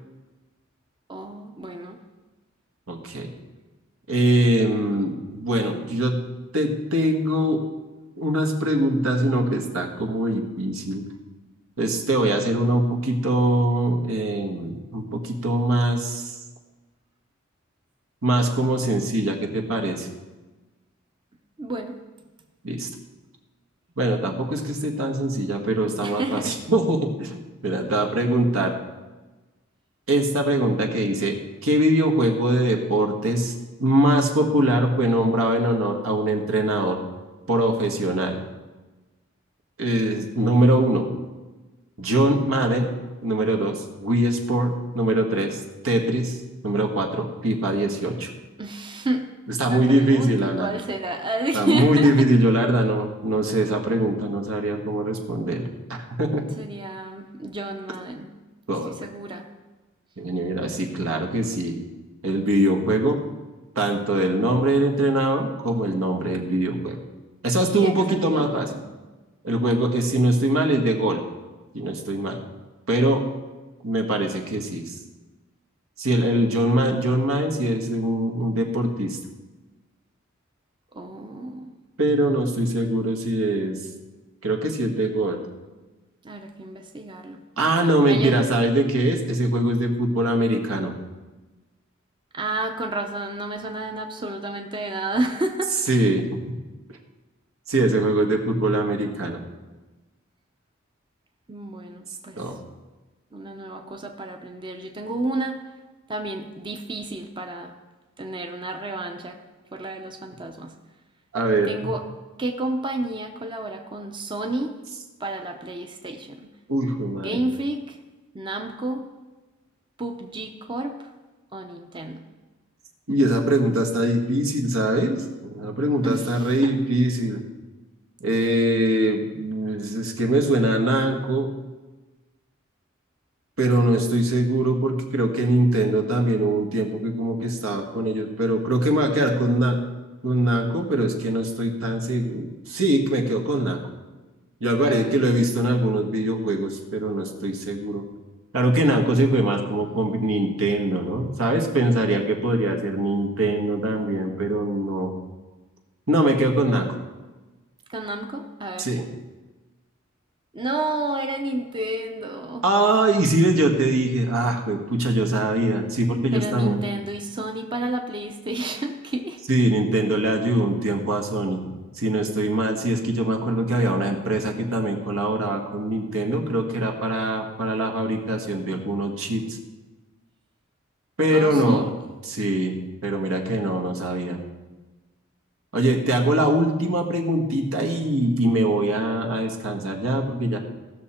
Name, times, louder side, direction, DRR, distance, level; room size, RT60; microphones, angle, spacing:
voice 1, 1.1-2.0 21.6-22.0 26.0-26.6 48.6-49.3 49.7-52.1 56.3-58.3 58.9-59.5 67.7-68.8 80.9-81.8 86.2-87.4 88.1-88.4 92.3-96.1 101.5-102.4 103.3-105.6 106.1-107.7 108.2-109.4 109.7-110.7 111.7-112.0 112.4-114.7 115.2-116.5 117.2-118.0 118.3-119.0 120.0-121.1 121.5-122.2 126.0-126.7 144.8-145.4 149.1-150.7 157.9-158.9 160.5-162.6 166.3-169.4 181.3-181.9, right 2 dB, 25° right, 4 dB, 0.7 m, -30 dB
voice 2, 2.9-3.3 4.1-6.2 6.5-7.6 8.2-11.0 11.8-16.3 18.2-20.1 22.6-22.9 24.0-28.7 30.1-31.4 31.6-33.5 33.8-37.0 37.5-38.4 39.8-41.1 42.0-42.9 43.2-46.4 46.6-48.3 49.5-50.7 51.5-56.4 58.7-58.9 60.2-61.8 62.2-63.2 63.7-67.0 67.4-68.7 69.4-71.2 71.7-72.4 72.9-73.2 73.8-74.9 76.0-79.2 82.0-83.8 84.4-85.4 87.6-90.9 95.9-96.2 97.7-99.4 102.4-102.6 111.3-111.7 116.7-117.4 123.1-127.4 128.2-131.5 133.6-139.8 140.2-143.8 144.6-148.0 148.5-155.1 156.1-156.9 158.8-159.1 162.6-166.8 169.5-171.6 171.9-179.6 181.2-181.9 182.3-184.4 185.7-190.6, right 1 dB, 80° right, 2 dB, 1.6 m, -22 dB
17.0 x 6.5 x 4.4 m, 1.2 s
head